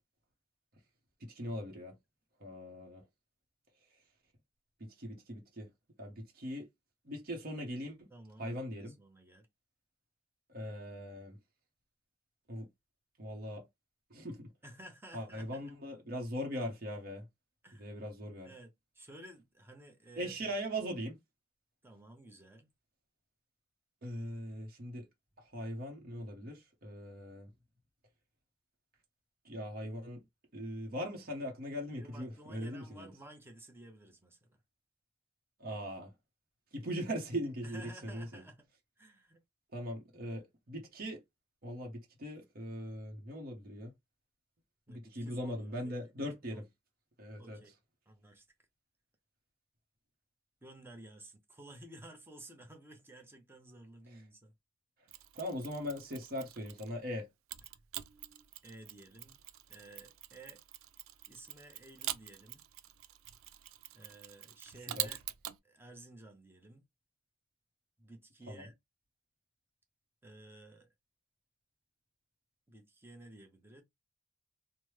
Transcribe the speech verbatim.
Bitki ne olabilir ya? Aa, bitki bitki bitki. Ya bitkiyi bitkiye sonra geleyim. Tamam. Hayvan diyelim. Sonra gel. Ee, valla hayvan da biraz zor bir harf ya be. V biraz zor bir harf. Evet. Şöyle hani e, Eşyaya vazo diyeyim. tamam güzel. Ee, şimdi hayvan ne olabilir? Ee, ya hayvan e, var mı sende aklına geldi mi Benim ipucu aklıma verebilir gelen misin var. yalnız? Van kedisi diyebiliriz mesela. Aa, ipucu verseydin keşke direkt söylemeseydin. Tamam. Ee, bitki valla bitkide e, ne olabilir ya? Ve Bitkiyi bitki zor bulamadım. Ben de yani. dört diyelim. Evet Okey. evet. Anlaştık. Gönder gelsin. Kolay bir harf olsun abi. Gerçekten zorlanıyor insan. Tamam o zaman ben sesler söyleyeyim sana. E. E diyelim. Ee, E isme Eylül diyelim. Ee, şehre Süper. Erzincan diyelim. Bitkiye Tamam. ee, bitkiye ne diyebiliriz?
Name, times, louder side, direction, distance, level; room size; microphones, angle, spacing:
voice 1, 1.3-1.9 2.4-3.0 4.8-5.7 6.0-6.7 7.0-8.1 8.4-8.9 10.5-11.4 12.5-12.7 13.2-13.6 14.1-14.5 15.1-17.2 17.8-18.5 20.2-21.2 24.0-25.1 25.5-27.5 29.4-30.2 30.5-33.1 35.6-36.1 36.7-38.4 39.7-41.2 41.6-43.9 44.9-46.6 47.2-47.6 54.1-54.2 55.3-57.3 65.0-65.1 68.5-68.7, equal, 45° right, 0.9 m, -40 dB
voice 2, 8.1-9.5 14.6-15.7 17.6-17.9 18.4-20.5 21.8-22.7 31.9-34.6 37.6-38.6 39.0-39.4 44.9-46.6 47.4-47.7 48.1-48.4 50.6-54.5 58.6-59.4 59.7-60.6 61.3-62.6 63.9-65.2 65.6-66.8 68.0-68.7 70.2-70.9 72.7-73.8, right 1 dB, 10° right, 0.8 m, -54 dB
Mechanisms, 55.1-57.0 57.5-65.6, right 13 dB, 65° right, 0.4 m, -45 dB
3.2 x 2.1 x 3.1 m
head